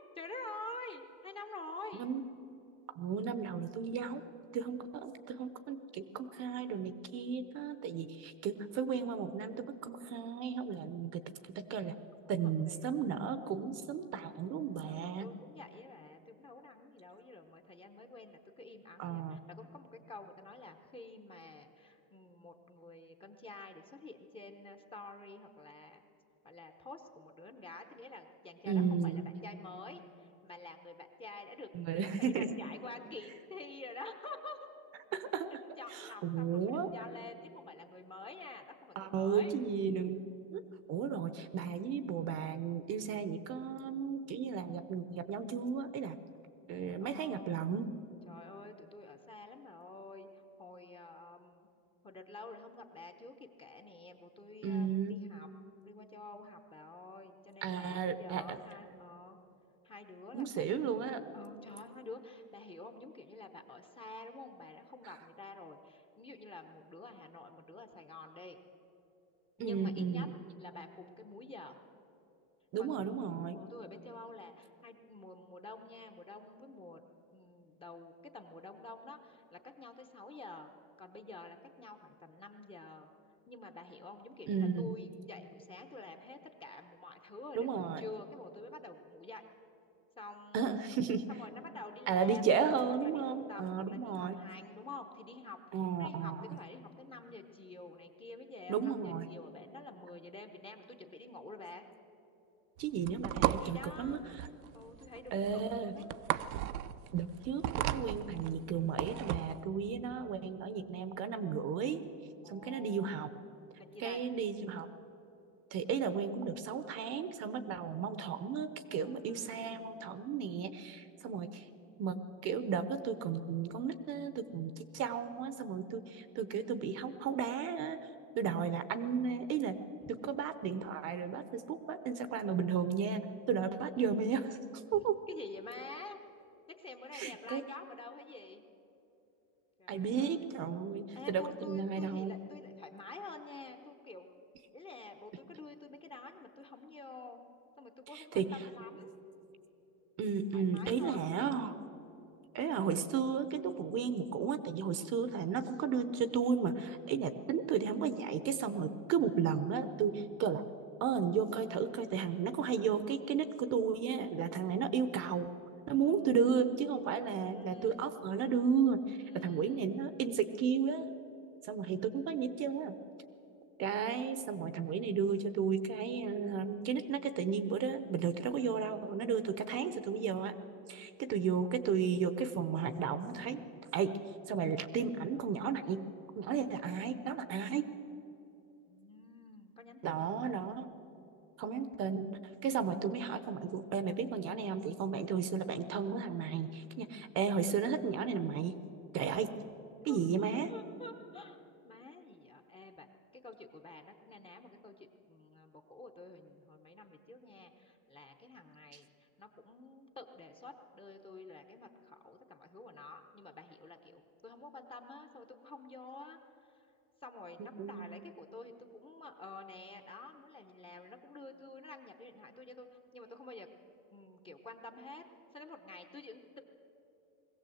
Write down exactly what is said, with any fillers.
Trời đất ơi, hai năm rồi. Năm ừ, năm đầu là tôi giấu, tôi không có tôi không có kiểu công khai đồ này kia đó, tại vì kiểu phải quen qua một năm tôi mới công khai, không là người ta, người ta kêu là tình sớm nở cũng sớm tàn đúng không bà? Tôi cũng vậy á bà, tôi cũng đâu có đăng gì đâu, với lại mọi thời gian mới quen là tôi cứ im ắng à. Ờ. Là cũng có một cái câu người ta nói là khi mà một người con trai được xuất hiện trên uh, story hoặc là gọi là post của một đứa con gái, tức nghĩa là chàng trai đó không phải là bạn trai Ừ. mới mà là người bạn trai đã được Người... gọi là trải qua kỳ thi rồi đó. Được chọn lọc xong rồi mới Ủa. được cho lên chứ không phải là người mới nha, đó không phải người Ờ mới. chứ gì đừng. Ủa rồi bà với bồ bà yêu xa vậy có kiểu như là gặp gặp nhau chưa, ý là ừ, mấy tháng gặp lần? Trời ơi, tụi tôi ở xa lắm bà ơi. Hồi ờ, hồi đợt lâu rồi không gặp bà, chưa kịp kể nè, bố tôi ờ, đi học, Ừ. đi qua châu Âu học bà ơi. Cho nên là bây À, giờ à hai ờ, hai đứa là muốn xỉu cũng luôn á. ờ trời ơi, hai đứa bà hiểu không? Giống kiểu như là bà ở xa đúng không? Bà đã không gặp người ta rồi. Ví dụ như là một đứa ở Hà Nội, một đứa ở Sài Gòn đi. Ừ, Nhưng mà ừ. ít nhất là bà cùng cái múi giờ. Đúng Còn rồi, đúng rồi. bố tôi ở bên châu Âu là hai mùa mùa đông nha, mùa đông với mùa ừm, đầu cái tầm mùa đông đông đó là cách nhau tới sáu giờ, còn bây giờ là cách nhau khoảng tầm năm giờ. Nhưng mà bà hiểu không, giống kiểu như là tôi Ừ, dậy buổi sáng tôi làm hết tất cả mọi thứ rồi, đúng đến buổi rồi. trưa cái bố tôi mới bắt đầu ngủ dậy, xong xong rồi nó bắt đầu đi À là đi làm trễ hơn hoặc là đúng đi thực không? tập Ờ hoặc là đúng đi học rồi. hành đúng không, thì đi học Ờ, nó đi ờ. học thì có phải đi học tới năm giờ chiều này kia mới về không, Đúng năm giờ rồi. chiều ở bển đó là mười giờ đêm Việt Nam mà tôi chuẩn bị đi ngủ rồi bà. Chứ gì nữa bà, Thì trời cực lắm đó. á. Ừ, tôi thấy đúng cực luôn Ê, ấy. đợt trước tôi có quen thằng Việt kiều Mỹ đó bà, tôi với nó quen ở Việt Nam cỡ năm rưỡi, xong cái nó đi du Ồ, học, là chia tay cái hả? đi du học thì ý là quen cũng được sáu tháng, xong bắt đầu mâu thuẫn á, cái kiểu mà yêu xa mâu thuẫn nè, xong rồi mà kiểu đợt đó tôi còn con nít á, tôi còn trẻ trâu á, xong rồi tôi tôi kiểu tôi bị hấu hấu đá á, tôi đòi là anh, ý là tôi có pass điện thoại rồi pass Facebook pass Instagram mà bình thường nha, tôi đòi pass Gmail. Cái gì vậy má? Chắc xem bữa nay đi apply Cái job ở đâu hay gì? Trời ai đất biết, ơi. trời ơi Ê, tôi đâu có tôi tin tôi ai tôi thì lại đâu. tôi lại thoải mái hơn nha. Tôi kiểu ý là bố tôi có đưa tôi mấy cái đó nhưng mà tôi không vô. Xong rồi tôi cũng không quan Thì tâm lắm, ừ, ừ, thoải mái ý là hơn. ấy là hồi xưa cái lúc mà quen một cũ á, tại vì hồi xưa là nó cũng có đưa cho tôi mà, ý là tính tôi thì không có dạy, cái xong rồi cứ một lần á tôi kêu là ờ vô coi thử coi, tại thằng nó có hay vô cái cái nick của tôi á, là thằng này nó yêu cầu, nó muốn tôi đưa chứ không phải là là tôi Ừm, offer nó đưa, là thằng Nguyễn này ừm. nó insecure á, xong rồi thì tôi cũng có nhích chân á, cái xong rồi thằng Nguyễn này đưa cho tôi cái ờ, cái nick nó, cái tự nhiên bữa đó bình thường tôi đâu có vô đâu, nó đưa tôi cả tháng rồi tôi mới vô á, cái tôi vô cái tôi vô cái phần mà hoạt động tôi thấy ê sao mày tìm ảnh con nhỏ này, con nhỏ này là ai, đó là ai, Ừm, có nhắn tin không? đó đó, không nhắn tin, cái xong rồi tôi mới hỏi con bạn tôi ê mày biết con nhỏ này không, thì con bạn tôi hồi xưa là bạn thân với thằng này, cái nha, ê hồi xưa nó thích con nhỏ này nè mày, trời ơi cái gì vậy má. Má gì vậy? Ê bà, cái câu chuyện của bà nó na ná một cái câu chuyện ừm, bồ cũ của tôi hồi, hồi mấy năm về trước nha. Là cái thằng này nó cũng tự đề xuất đưa cho tôi là cái mật khẩu tất cả mọi thứ của nó, nhưng mà bà hiểu là kiểu tôi không có quan tâm á, xong rồi tôi cũng không vô á. Xong rồi nó cũng đòi lấy cái của tôi thì tôi cũng ờ nè, đó muốn làm gì làm, rồi nó cũng đưa tôi, nó đăng nhập vô điện thoại tôi cho tôi, nhưng mà tôi không bao giờ ừm, kiểu quan tâm hết. Sau đến một ngày tôi tự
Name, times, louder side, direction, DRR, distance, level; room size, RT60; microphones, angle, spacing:
voice 1, 0.1-2.1 11.3-11.9 12.6-12.9 14.9-26.0 26.4-31.7 31.9-34.7 35.8-39.6 47.0-47.6 48.3-51.7 52.0-55.5 55.8-59.4 59.8-60.6 61.3-68.6 69.6-70.3 70.6-71.8 72.8-73.0 73.5-77.0 77.3-80.7 81.0-83.1 83.5-89.4 90.2-90.9 91.3-92.5 93.0-101.9 103.6-104.3 104.7-106.1 112.4-113.2 113.8-114.2 119.0-120.0 130.0-130.3 133.7-134.0 134.9-136.2 136.8-138.6 139.8-140.5 141.1-144.3 144.7-147.4 147.8-149.2 150.5-151.4 155.0-155.1 165.9-166.3 167.3-168.1 169.2-169.8 188.9-190.3 200.0-201.6 201.8-203.1 203.3-216.9 217.2-222.9 223.1-223.7 224.1-225.3 225.5-226.6, left 3 dB, 10° left, 4 dB, 0.8 m, -50 dB
voice 2, 2.9-4.2 4.5-11.2 11.7-11.9 12.3-15.3 19.0-19.4 28.7-29.3 31.7-32.6 35.1-35.5 35.9-36.9 39.0-40.2 40.5-40.6 40.9-46.2 46.7-47.9 54.6-55.2 57.6-58.6 60.3-61.2 69.6-70.3 72.7-73.6 84.5-84.9 87.5-88.0 90.5-91.3 92.1-94.5 95.7-96.6 98.7-99.3 102.8-104.5 105.3-106.0 107.1-112.0 112.5-113.3 114.0-114.9 115.7-121.7 122.0-128.1 128.3-129.8 130.1-135.1 137.1-137.6 139.9-142.4 148.1-148.5 150.2-151.8 152.5-160.6 161.0-165.5 165.9-171.1 171.6-173.0 173.8-180.6 180.9-183.6 183.9-184.2 184.5-186.1 186.4-187.9 190.0-190.9 191.6-198.8 199.1-199.5 200.0-200.7 217.8-218.1, right 7 dB, 35° right, 12 dB, 0.8 m, -34 dB
sound 1, 102.8-109.6, right 13 dB, 75° right, 0.7 m, -35 dB
21.5 x 16.0 x 7.7 m, 2.9 s
cardioid pair, 160°, 43 cm